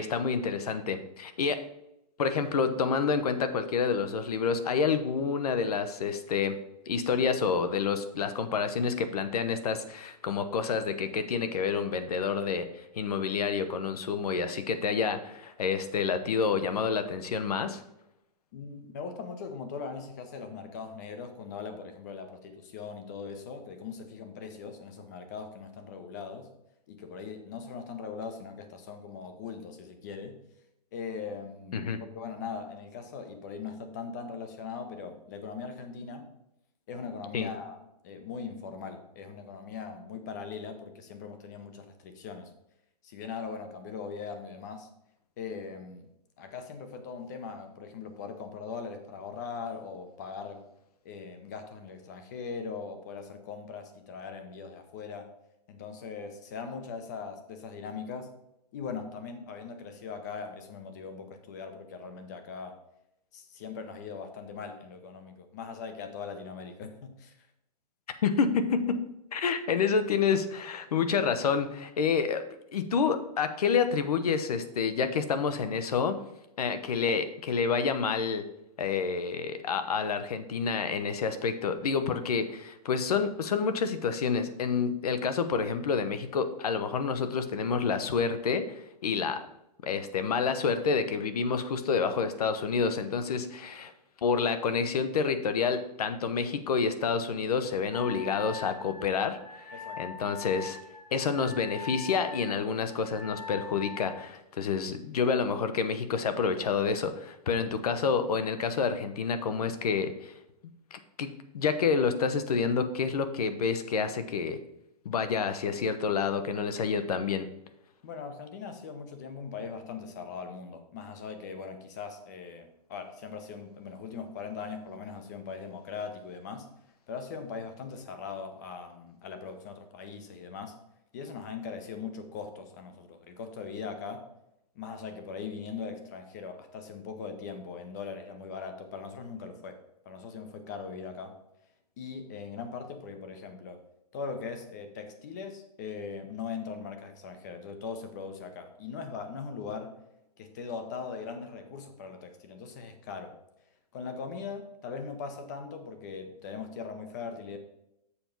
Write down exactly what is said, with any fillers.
Está muy interesante. Y, por ejemplo, tomando en cuenta cualquiera de los dos libros, ¿hay alguna de las este, historias o de los, las comparaciones que plantean estas como cosas de que qué tiene que ver un vendedor de inmobiliario con un sumo y así que te haya este, latido o llamado la atención más? Mm, Me gusta mucho como todo el análisis que hace de los mercados negros cuando habla, por ejemplo, de la prostitución y todo eso, de cómo se fijan precios en esos mercados que no están regulados y que por ahí no solo no están regulados, sino que hasta son como ocultos, si se quiere. Eh, Porque Ujú. bueno, nada, en el caso, y por ahí no está tan tan relacionado, pero la economía argentina es una Sí, economía eh, muy informal, es una economía muy paralela porque siempre hemos tenido muchas restricciones. Si bien ahora, bueno, cambió el gobierno y demás, eh, acá siempre fue todo un tema, por ejemplo, poder comprar dólares para ahorrar o pagar eh, gastos en el extranjero o poder hacer compras y traer envíos de afuera. Entonces, se dan muchas de esas, de esas dinámicas. Y bueno, también habiendo crecido acá, eso me motivó un poco a estudiar porque realmente acá siempre nos ha ido bastante mal en lo económico, más allá de que a toda Latinoamérica. en eso tienes mucha razón. Eh, ¿y tú a qué le atribuyes, este, ya que estamos en eso, eh, que le, que le vaya mal eh, a, a la Argentina en ese aspecto? Digo, porque pues son, son muchas situaciones. En el caso, por ejemplo, de México, a lo mejor nosotros tenemos la suerte y la este, mala suerte de que vivimos justo debajo de Estados Unidos. Entonces, por la conexión territorial, tanto México y Estados Unidos se ven obligados a cooperar. Exacto. Entonces, eso nos beneficia y en algunas cosas nos perjudica. Entonces, yo veo a lo mejor que México se ha aprovechado de eso. Pero en tu caso o en el caso de Argentina, ¿cómo es que, que- ya que lo estás estudiando, qué es lo que ves que hace que vaya hacia cierto lado, que no les haya ido tan bien? Bueno, Argentina ha sido mucho tiempo un país bastante cerrado al mundo, más allá de que, bueno, quizás, eh, a ver, siempre ha sido, un- en los últimos cuarenta años por lo menos ha sido un país democrático y demás, pero ha sido un país bastante cerrado a, a la producción de otros países y demás, y eso nos ha encarecido muchos costos a nosotros. El costo de vida acá, más allá de que por ahí viniendo del extranjero hasta hace un poco de tiempo en dólares era muy barato, para nosotros nunca lo fue, para nosotros siempre fue caro vivir acá. Y en gran parte porque, por ejemplo, todo lo que es eh, textiles eh, no entra en marcas extranjeras, entonces todo se produce acá. Y no es, ba- no es un lugar que esté dotado de grandes recursos para lo textil, entonces es caro. Con la comida tal vez no pasa tanto porque tenemos tierra muy fértil y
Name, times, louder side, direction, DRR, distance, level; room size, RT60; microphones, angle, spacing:
voice 1, 0.0-1.6 2.2-6.6 6.9-17.8 31.7-32.0 37.3-37.5 68.2-69.1 69.3-72.4 72.7-76.2 76.6-78.5 78.8-89.4 89.8-93.9 94.2-100.8 101.1-110.3 110.9-114.6 115.0-117.5, left 5 dB, 65° left, 10 dB, 0.9 m, -28 dB
voice 2, 18.5-26.5 26.9-30.4 30.9-31.9 32.1-36.3 36.9-42.5 43.0-44.9 45.4-46.1 46.4-50.6 51.0-55.3 55.7-58.3 58.7-62.8 63.3-67.4 99.7-100.1 118.0-126.7 127.1-130.7 131.1-134.2 134.7-139.8 140.1-141.4 142.0-143.8 144.1-150.0 150.4-153.3 153.9-157.6, left 5 dB, 25° left, 7 dB, 0.7 m, -40 dB
Wind instrument woodwind instrument, 97.9-104.3, left 6 dB, 80° left, 1.7 m, -43 dB
7.0 x 4.5 x 5.3 m, 0.84 s
hypercardioid pair, 175°, 21 cm